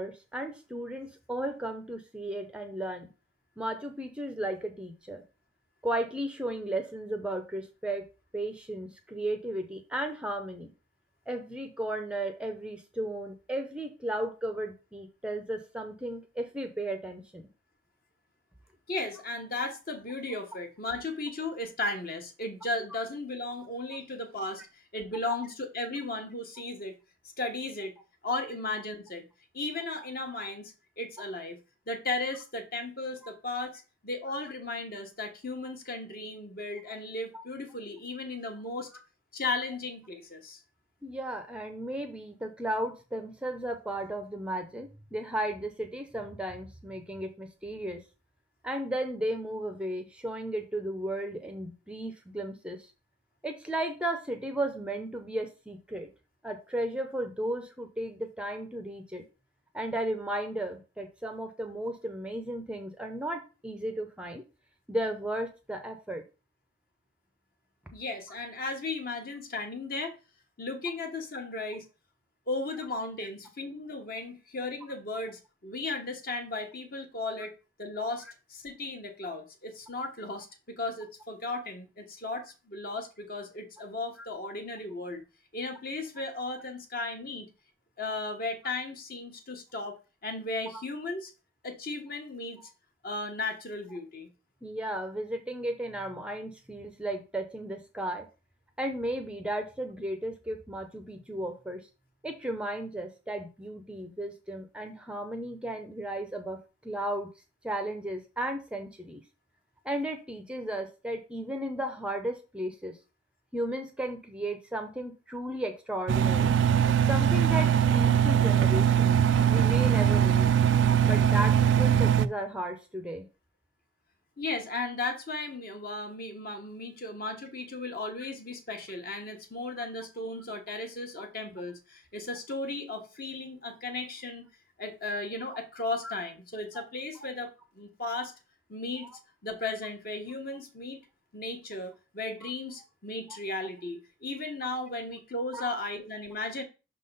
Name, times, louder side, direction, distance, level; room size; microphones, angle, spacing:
voice 1, 0.0-3.1 3.6-5.2 5.8-8.1 8.3-10.7 11.3-17.5 37.3-37.4 41.0-48.0 48.6-52.9 53.4-56.1 56.4-59.2 59.7-64.4 64.9-66.2 78.2-78.3 90.7-90.8 92.6-92.7 94.6-98.3 98.8-101.9 102.2-107.3 107.6-109.2 109.8-113.0 113.5-116.5 117.1-119.2 119.5-120.5 121.0-123.3 136.0-136.1 136.7-136.8 139.0-139.2 143.3-143.4 145.5-145.7, right 1 dB, 5° right, 0.6 m, -35 dB
voice 2, 18.9-26.9 27.4-27.9 28.2-29.2 29.5-31.6 31.9-38.9 39.3-40.6 67.9-70.2 70.6-71.8 72.5-77.5 77.8-85.2 85.5-87.5 88.0-91.3 91.6-92.6 93.0-94.3 124.4-134.5 134.8-138.3 138.7-139.1 139.4-141.0 141.3-146.6, left 2 dB, 45° left, 1.2 m, -35 dB
Engine, 116.1-122.3, right 9 dB, 65° right, 0.3 m, -22 dB
5.9 x 3.7 x 5.4 m
head